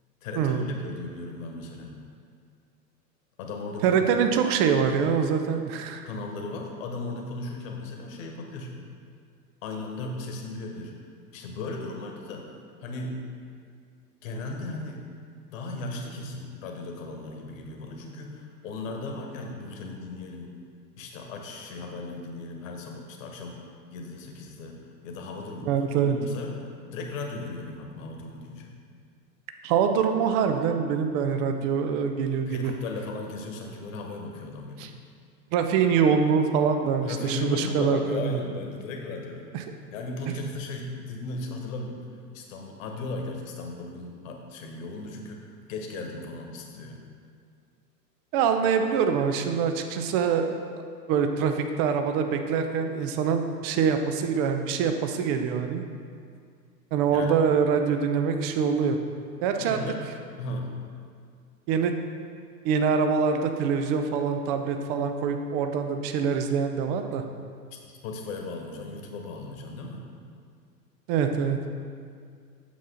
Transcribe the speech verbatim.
T R T Hı. öyle koydu biliyorum ben mesela. Adam orada T R T'nin konuşurken çok şeyi var ya o zaten. kanalları var. Adam orada konuşurken mesela şey yapabilir. Aynı anda sesini duyabilir. İşte böyle durumlarda da hani genelde hani daha yaşlı kesim radyoda kalanlar gibi geliyor bana. Çünkü onlarda var yani bülteni dinleyelim, işte aç şey haberleri dinleyelim her sabah işte akşam yedide sekizde ya da hava durumu Evet kontrolü evet. mesela direkt radyo geliyor benim hava durumu deyince. Hava durumu harbiden benim de hani radyo e, geliyor gibi. Helikopterle falan geziyor sanki böyle havaya bakıyor adam yani. Trafiğin yoğunluğu falan da işte Trafiğin şurada şu yoğunluğu kadar. falan böyle aynen ben de direkt radyo. Yani podcast'ta şey dediğimden için hatırlamıyorum. İstanbul, ha diyorlar gerçi İstanbul'da bugün şey yoğundu çünkü geç geldim falan istiyor. Ya anlayabiliyorum ama şimdi açıkçası böyle trafikte arabada beklerken insanın şey yapması yani bir şey yapması geliyor hani. Hani Yani orada radyo dinlemek şey oluyor. Gerçi yani artık ha. yeni yeni arabalarda televizyon falan tablet falan koyup oradan da bir şeyler izleyen de var da. Spotify'a bağlanacaksın, YouTube'a bağlanacaksın değil mi? Evet evet.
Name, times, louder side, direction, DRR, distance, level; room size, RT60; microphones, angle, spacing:
voice 1, 0.2-2.0 3.4-4.0 4.4-4.5 6.0-8.7 9.6-10.9 11.3-12.5 12.8-13.2 14.2-15.1 15.5-20.6 21.0-23.6 23.9-24.8 25.0-26.6 26.9-28.7 32.5-34.9 37.0-39.4 39.9-42.0 42.3-47.0 57.1-57.4 59.5-60.0 60.4-60.7 67.7-70.1, left 3 dB, 50° left, 2 dB, 1.5 m, -36 dB
voice 2, 3.8-6.1 25.6-26.2 29.6-32.7 34.8-34.9 35.5-38.4 39.5-39.6 40.3-40.4 48.3-50.5 51.1-55.8 56.9-59.0 59.4-59.8 61.7-61.9 62.6-67.2 71.1-71.6, right 6 dB, 35° right, 6 dB, 0.7 m, -24 dB
8.4 x 6.9 x 3.9 m, 2.2 s
figure-of-eight pair, 95°, 49 cm